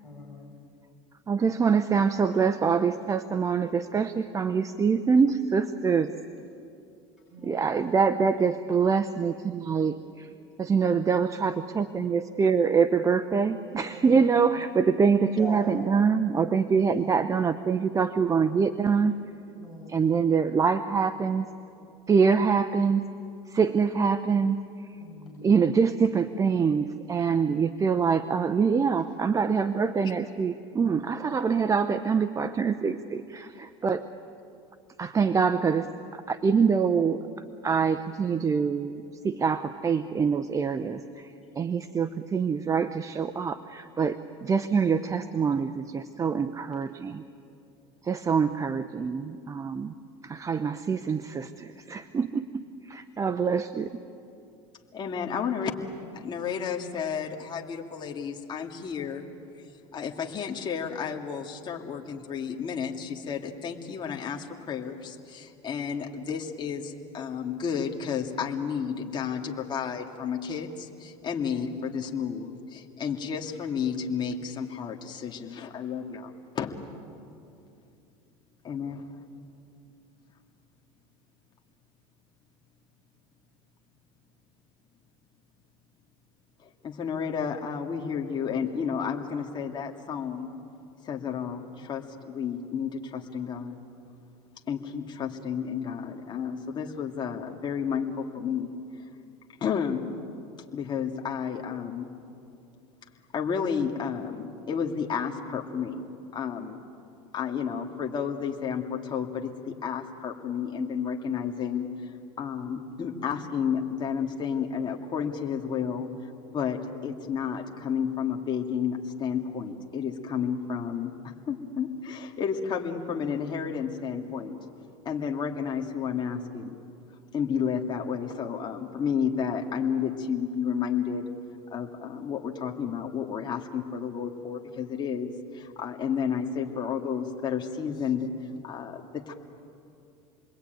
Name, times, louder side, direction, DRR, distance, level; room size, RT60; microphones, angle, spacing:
voice 1, 0.0-0.5 7.3-7.7 13.7-14.2 15.3-15.8 16.9-17.0 19.6-20.2 25.0-25.6, equal, ahead, -4 dB, 6.3 m, -42 dB
voice 2, 1.3-6.1 7.4-10.3 10.6-19.2 19.9-21.5 22.1-23.0 23.5-25.0 25.4-34.1 35.0-37.3 37.6-47.2 48.0-49.9 50.2-52.6 52.9-54.0, right 5 dB, 20° right, 11 dB, 0.8 m, -25 dB
voice 3, 54.9-55.7 56.1-59.3 59.9-76.8 78.6-79.1 86.6-90.5 91.0-93.7 94.7-98.7 99.0-99.1 99.6-100.1 100.7-102.1 103.3-106.1 106.3-106.8 107.3-124.6 125.0-126.8 127.3-131.3 131.7-138.3 138.6-139.3, left 7 dB, 30° left, 2 dB, 2.4 m, -31 dB
27.5 x 22.0 x 9.3 m, 2.6 s
supercardioid pair, 120°, 15 cm